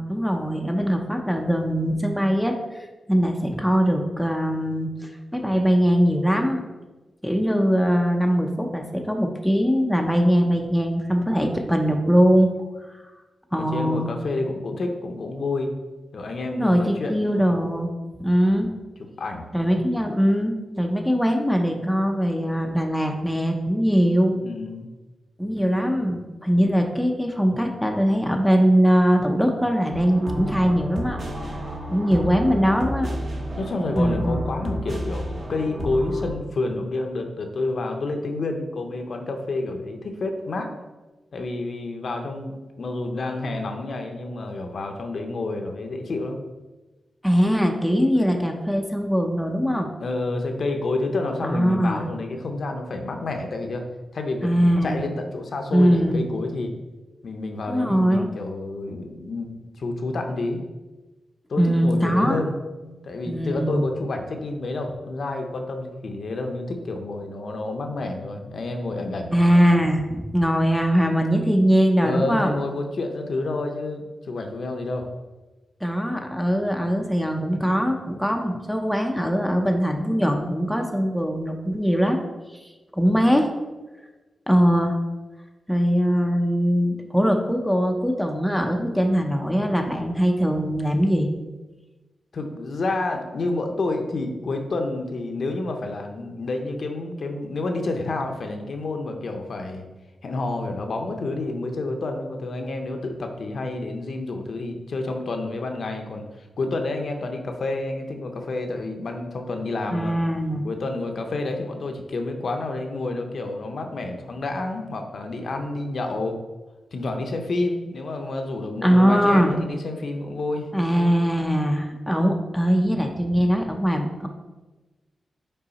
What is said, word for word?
Đúng rồi, ở bên Ngọc Bắc là gần sân bay á, nên là sẽ coi được uh, máy bay bay ngang nhiều lắm. Kiểu như uh, năm mười phút là sẽ có một chuyến là bay ngang bay ngang, xong có thể chụp hình được luôn. Ờ, Thì chị em ngồi cà phê thì cũng cũng thích, cũng cũng vui, kiểu anh đúng em rồi, nói chiêu chuyện chiêu đồ. Ừ. chụp ảnh. Rồi mấy cái uh, ừ. Rồi mấy cái quán mà decor về uh, Đà Lạt nè cũng nhiều, Ừ. cũng nhiều lắm. Hình như là cái cái phong cách đó tôi thấy ở bên uh, Thủ Đức đó là đang triển khai nhiều lắm á, cũng nhiều quán bên đó lắm á. Thế trong Sài Ừ. Gòn này có quán nào kiểu kiểu cây cối sân vườn đồ kia, đợt đợt tôi vào tôi lên Tây Nguyên có mấy quán cà phê kiểu thấy thích phết, mát. Tại vì, vì vào trong, mặc dù đang hè nóng như này nhưng mà kiểu vào trong đấy ngồi kiểu thấy dễ chịu lắm. À, kiểu giống như là cà phê sân vườn rồi đúng không? Ờ, sẽ cây cối thứ tự làm sao mình mình vào trong À, đấy cái không gian nó phải mát mẻ, tại vì chưa, thay vì việc mình chạy lên à, tận chỗ xa ừ, xôi để cây cối thì mình mình vào đúng đấy mình rồi. mình kiểu chú chú tạm tí, tôi Ừ, thích ngồi kiểu đấy đó. hơn. Tại vì thực ra tôi Ừ. có chụp ảnh check in mấy đâu, con dai quan tâm thì thế đâu, nhưng thích kiểu ngồi nó nó mát mẻ rồi anh em ngồi ảnh ảnh. À, ngồi à, hòa mình với thiên nhiên rồi đúng Ờ thì không? ngồi buôn chuyện các thứ thôi chứ chụp ảnh chụp eo gì đâu. Có, ở ở Sài Gòn cũng có, cũng có một số quán ở ở Bình Thạnh, Phú Nhuận cũng có sân vườn rồi cũng nhiều lắm, cũng mát. Ờ, rồi uh, ủa rồi cuối cô cuối tuần á, ở trên Hà Nội á, là bạn hay thường làm cái gì? Thực ra như bọn tôi thì cuối tuần thì nếu như mà phải là đấy, như cái cái nếu mà đi chơi thể thao ấy, phải là những cái môn mà kiểu phải hẹn hò kiểu đá bóng các thứ thì mới chơi cuối tuần. Còn thường anh em nếu tự tập thì hay đến gym rủ thứ thì chơi trong tuần với ban ngày. Còn cuối tuần đấy anh em toàn đi cà phê, anh em thích ngồi cà phê tại vì ban trong tuần đi làm mà. À, Cuối tuần ngồi cà phê đấy thì bọn tôi chỉ kiếm cái quán nào đấy ngồi được kiểu nó mát mẻ thoáng đãng, hoặc là đi ăn đi nhậu, thỉnh thoảng đi xem phim. Nếu mà, mà rủ được một một vài chị em nữa à, thì đi xem phim cũng vui. à, ở ơi với lại tôi nghe nói ở ngoài ở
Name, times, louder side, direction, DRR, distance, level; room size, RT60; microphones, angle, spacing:
voice 1, 0.0-6.6 7.2-12.5 13.5-14.1 16.5-17.9 18.2-18.7 19.5-24.3 25.4-31.2 31.9-33.1 34.0-34.3 47.2-49.9 51.4-52.0 54.4-55.0 55.7-56.2 57.7-58.3 61.6-62.4 63.3-63.9 69.3-72.6 75.8-82.2 82.9-83.5 84.5-85.0 85.7-91.3 109.9-110.7 118.8-119.5 120.7-124.3, equal, ahead, 2 dB, 0.5 m, -21 dB
voice 2, 13.5-15.8 16.1-17.1 19.2-19.5 24.3-24.9 33.6-40.7 41.3-46.4 50.0-53.9 54.1-56.7 57.2-60.6 61.5-62.5 62.8-69.5 72.0-75.1 92.3-99.8 100.2-110.1 110.6-116.4 116.9-120.7 122.8-123.0, left 2 dB, 55° left, 4 dB, 0.7 m, -29 dB
simple vapor-y loop, 29.9-36.3, equal, 40° right, 0.9 m, -31 dB
5.5 x 4.7 x 4.1 m, 1.2 s
wide cardioid pair, 160°, 0 cm